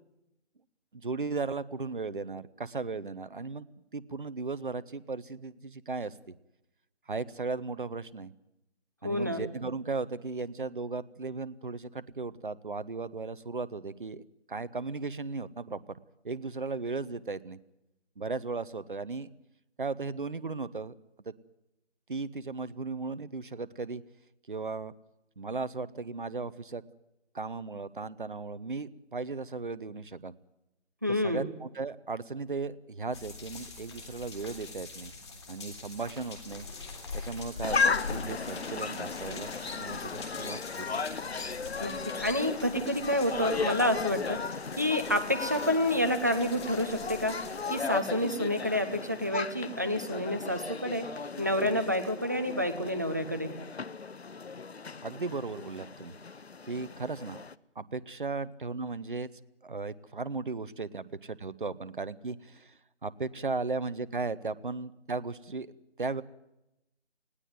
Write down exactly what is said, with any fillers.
जोडीदाराला कुठून वेळ देणार? कसा वेळ देणार? आणि मग ती पूर्ण दिवसभराची परिस्थिती तिची काय असते? हा एक सगळ्यात मोठा प्रश्न आहे. आणि हो मग ना. जेणेकरून काय होतं, की यांच्या दोघातले पण थोडेसे खटके उठतात, वादविवाद व्हायला सुरुवात होते, की काय कम्युनिकेशन नाही होत ना प्रॉपर. एक दुसऱ्याला वेळच देता येत नाही. बऱ्याच वेळा असं होतं आणि काय होतं हे दोन्हीकडून होतं. आता ती तिच्या मजबुरीमुळं नाही देऊ शकत कधी किंवा मला असं वाटतं, की माझ्या ऑफिसच्या कामामुळं, ताणतणावामुळं मी पाहिजे तसा वेळ देऊ नाही शकत. तर सगळ्यात हं. मोठ्या अडचणी तर ह्याच आहे, की मग एक दुसऱ्याला वेळ देता येत नाही आणि संभाषण होत नाही. त्याच्यामुळं काय होतं, की हे संतुलन ढासळायला थोडंसं सुरुवात होते. आणि कधी-कधी काय होतं, मला असं वाटतं, की अपेक्षा पण याला कारणीभूत ठरू शकते का? की सासूने सुनेकडे अपेक्षा ठेवायची आणि सुनेने सासूकडे, नवऱ्यानं बायकोकडे आणि बायकोने नवऱ्याकडे. अगदी बरोबर बोललात तुम्ही, की खरंच ना, अपेक्षा ठेवणं म्हणजेच अ, एक फार मोठी गोष्ट आहे ती अपेक्षा ठेवतो आपण. कारण की अपेक्षा आल्या म्हणजे काय आहे, ते आपण त्या गोष्टी त्या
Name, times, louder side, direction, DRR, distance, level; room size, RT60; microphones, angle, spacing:
voice 1, 0.9-3.7 3.9-6.1 7.1-8.3 9.0-16.0 16.2-17.6 18.2-19.3 19.8-20.9 21.2-21.3 22.1-24.0 24.5-24.9 25.4-26.8 27.3-30.3 31.1-35.1 35.5-36.7 37.1-40.9 55.0-56.1 56.7-57.4 57.8-59.3 59.6-65.7 66.0-66.2, right 4 dB, 45° right, 15 dB, 0.9 m, -36 dB
voice 2, 9.0-9.4 31.0-31.5 41.8-41.9 42.2-44.4 44.8-47.3 47.7-51.0 51.4-53.5, left 1 dB, 15° right, 6 dB, 0.8 m, -28 dB
sound 1, 33.1-47.9, left 4 dB, 25° left, 3.4 m, -44 dB
sound 2, 37.6-57.5, left 5 dB, 65° left, 0.8 m, -36 dB
20.0 x 17.0 x 9.3 m, 0.89 s
figure-of-eight pair, 160°, 35 cm